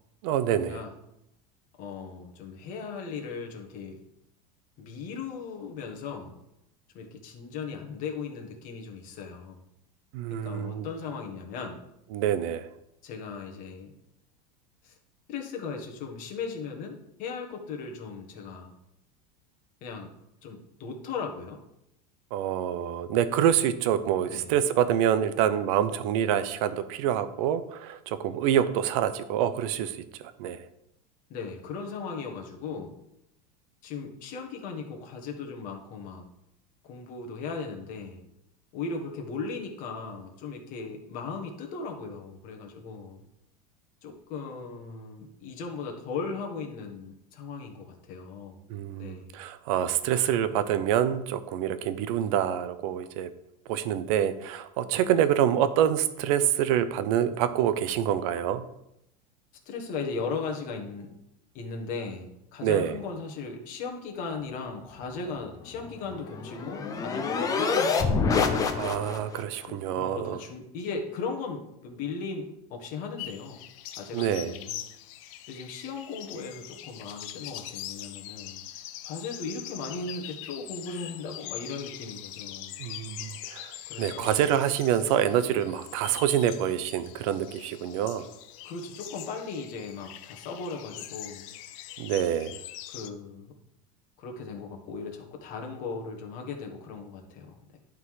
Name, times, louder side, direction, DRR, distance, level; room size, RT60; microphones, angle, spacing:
voice 1, 0.2-0.8 10.1-10.9 12.1-12.7 22.3-30.6 48.7-53.3 53.7-58.6 62.6-62.9 68.8-70.4 74.1-74.5 82.8-83.7 84.0-88.3 92.0-92.6, right 10 dB, 60° right, 12 dB, 0.7 m, -26 dB
voice 2, 1.8-4.0 4.8-6.3 6.9-9.6 10.3-11.8 13.0-13.9 14.8-14.9 15.3-18.7 19.8-20.1 20.4-21.6 24.3-24.5 31.3-33.0 33.8-36.2 36.8-38.2 38.7-43.2 44.0-48.6 49.0-49.4 59.6-61.1 61.5-68.6 69.6-73.6 73.9-74.8 75.5-78.6 79.0-82.7 83.9-84.5 88.6-91.5 92.9-93.5 94.2-97.8, left 4 dB, 45° left, 2 dB, 1.6 m, -37 dB
sound 1, 65.8-69.4, left 5 dB, 20° left, 0.7 m, -27 dB
Galleywood Common Soundscape, 73.2-93.1, left 13 dB, 60° left, 0.6 m, -43 dB
11.0 x 3.8 x 4.8 m, 0.82 s
supercardioid pair, 155°, 20 cm